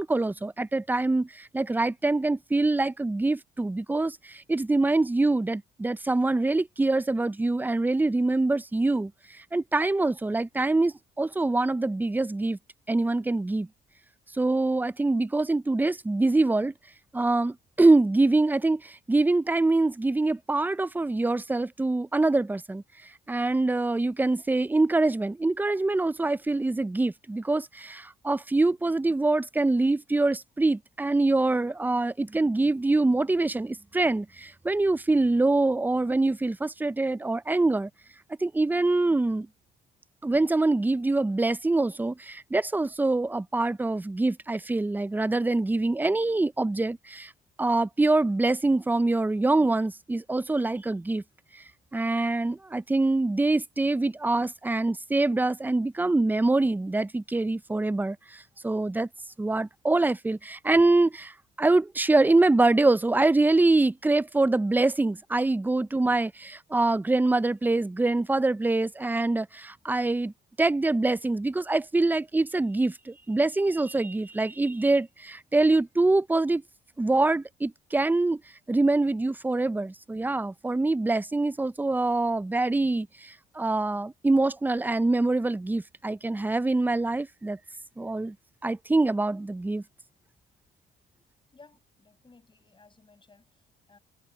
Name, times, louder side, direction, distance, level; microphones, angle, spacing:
voice 1, 0.0-12.6 12.9-13.7 14.3-16.7 17.1-22.8 23.3-37.9 38.4-39.5 40.2-47.3 47.6-51.2 51.5-51.6 51.9-59.1 59.4-70.3 70.6-76.6 77.0-78.4 78.7-87.6 88.0-88.3 88.6-89.8, right 2 dB, 10° right, 0.5 m, -25 dB
voice 2, 91.5-94.0, left 3 dB, 25° left, 6.4 m, -57 dB
cardioid pair, 90°, 20 cm